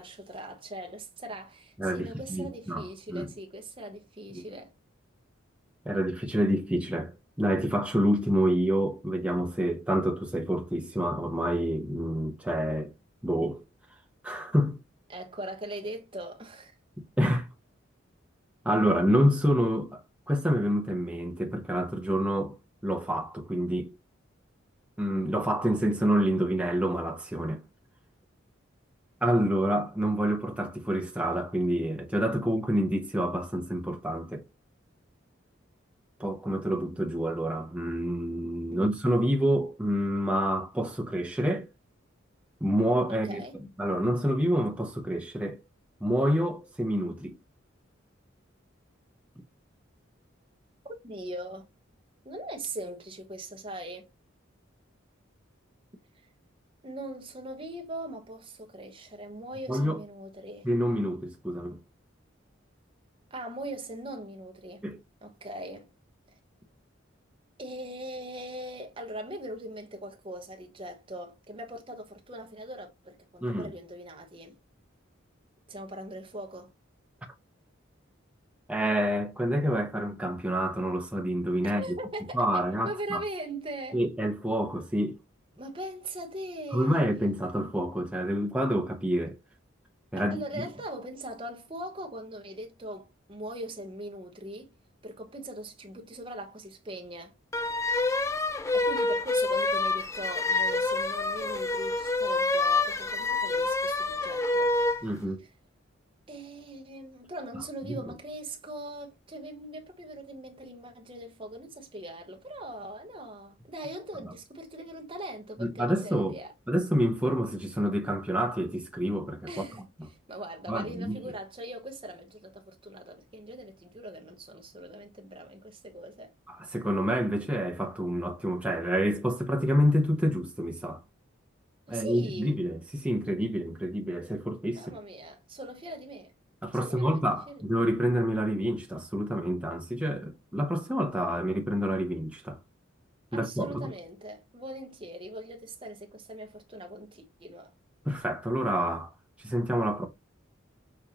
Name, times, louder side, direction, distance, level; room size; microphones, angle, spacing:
voice 1, 0.0-4.7 15.1-16.7 38.7-39.0 43.1-43.6 51.0-51.7 52.2-54.1 56.8-60.7 63.3-64.8 65.2-65.9 67.6-74.6 75.7-76.7 81.6-84.0 85.6-87.0 90.2-94.7 95.0-97.3 98.7-105.1 106.3-116.5 119.5-119.9 120.3-126.3 131.9-132.6 134.7-136.3 136.8-137.6 143.3-147.7, right 1 dB, 25° right, 1.0 m, -41 dB
voice 2, 1.8-3.3 4.3-4.4 5.8-12.9 13.2-13.6 14.2-14.8 17.2-17.5 18.6-20.0 20.3-22.6 22.8-23.9 25.0-27.6 29.2-34.4 36.2-41.7 42.6-43.4 43.8-45.6 46.0-47.3 59.7-60.0 60.6-61.8 64.8-65.0 73.4-73.7 78.7-81.8 82.3-83.2 83.9-85.2 86.7-89.4 90.1-90.6 105.0-105.4 115.6-116.4 116.7-119.5 120.0-120.1 120.7-121.2 126.5-131.0 131.9-134.8 136.6-142.6 143.3-143.9 148.1-149.1 149.4-150.1, equal, 5° right, 0.8 m, -28 dB
sound 1, 97.5-105.0, left 3 dB, 15° left, 0.3 m, -27 dB
6.7 x 2.7 x 2.8 m
head